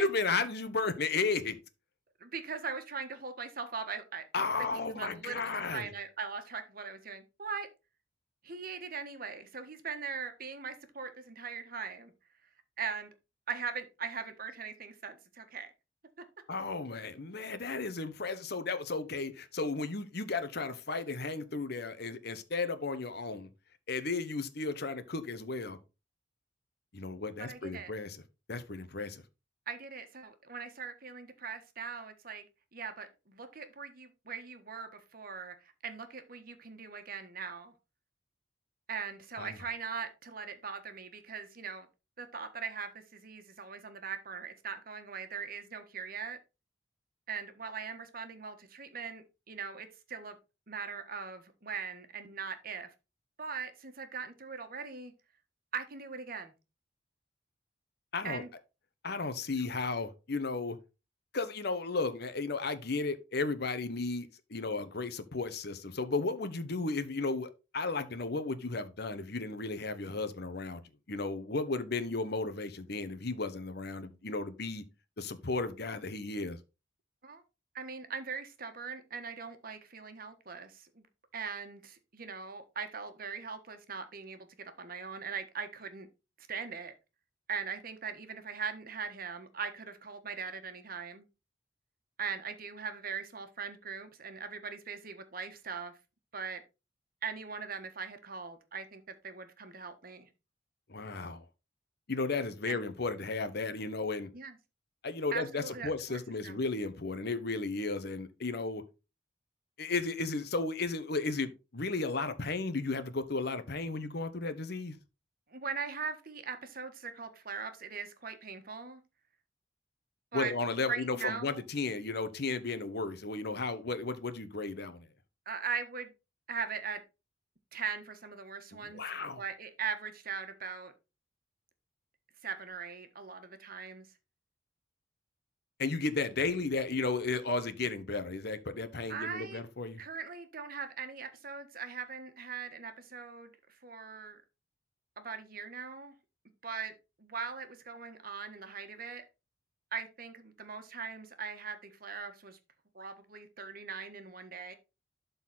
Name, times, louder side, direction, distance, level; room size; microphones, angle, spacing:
voice 1, 0.0-1.6 4.3-5.9 16.5-23.5 23.9-25.8 26.9-28.2 28.5-29.2 39.4-39.6 58.1-58.4 59.0-60.8 61.3-70.8 71.1-74.8 75.2-76.6 100.9-101.4 102.1-104.3 105.0-108.8 109.8-115.0 120.3-125.1 128.7-129.4 135.8-140.0, left 3 dB, 60° left, 1.0 m, -34 dB
voice 2, 2.2-4.3 4.6-7.7 8.4-12.1 12.8-13.1 13.5-15.7 27.4-27.9 29.7-32.4 32.7-37.7 38.9-41.9 42.2-46.4 47.3-50.4 50.7-52.9 53.4-55.1 55.7-56.5 58.2-58.5 59.5-59.7 77.2-77.4 77.7-81.1 81.3-84.5 84.8-86.1 86.4-86.9 87.5-91.2 92.2-95.9 96.3-96.6 97.2-100.3 102.6-102.8 104.3-104.6 105.3-106.6 115.5-119.0 120.3-120.5 120.9-121.6 125.4-126.1 126.5-127.0 127.7-129.0 129.4-130.9 132.4-134.1 139.1-139.6 140.0-143.5 143.8-144.4 145.2-146.1 146.6-146.9 147.2-149.2 149.9-152.6 152.9-154.7, right 5 dB, 50° right, 1.4 m, -40 dB
12.0 x 4.1 x 4.0 m
head